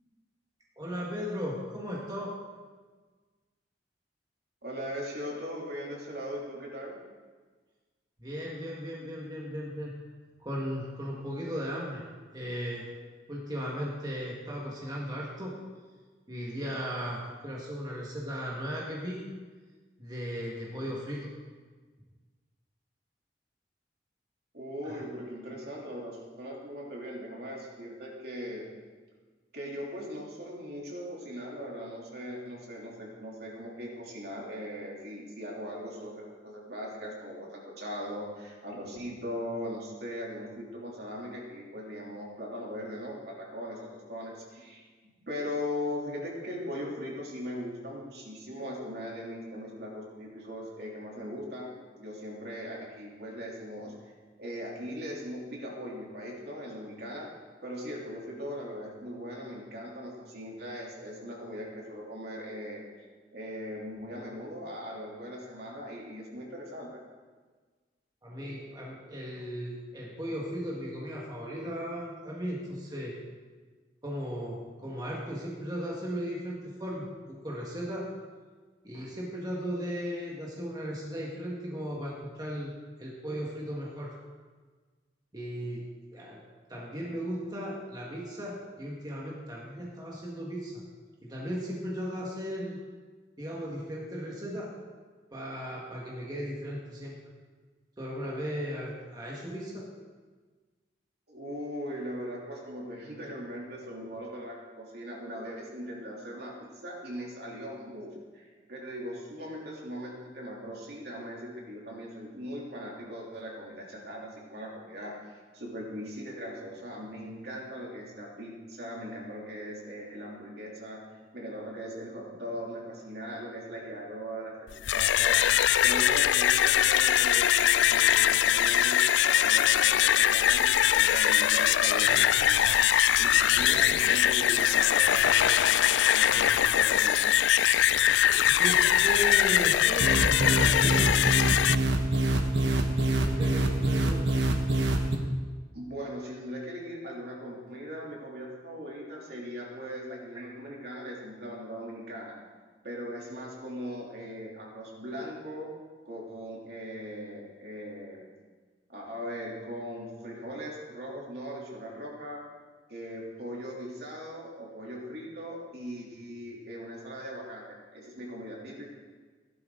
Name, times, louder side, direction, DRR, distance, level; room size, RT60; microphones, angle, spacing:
voice 1, 0.8-2.4 8.2-9.9 10.4-12.0 12.3-12.9 13.3-15.6 16.3-19.2 20.0-21.3 24.8-25.0 68.2-73.2 74.0-78.2 78.8-84.1 85.3-86.4 86.7-90.8 91.2-92.8 93.4-94.8 95.3-97.1 98.0-99.9 132.1-132.3 138.5-141.1 143.1-144.3, equal, 25° right, -4 dB, 1.8 m, -36 dB
voice 2, 4.6-7.0 24.5-28.6 29.5-44.8 45.3-53.9 54.4-57.3 57.6-62.8 63.3-67.0 101.3-121.0 121.3-132.8 133.2-137.3 145.7-152.3 152.8-155.7 156.0-158.2 158.9-162.4 162.9-168.9, equal, 60° right, -3 dB, 3.1 m, -39 dB
sound 1, 124.7-141.7, left 11 dB, 85° left, 0.3 m, -22 dB
sound 2, 140.0-145.2, right 1 dB, 80° right, 1.3 m, -26 dB
16.5 x 11.5 x 3.9 m, 1.4 s
head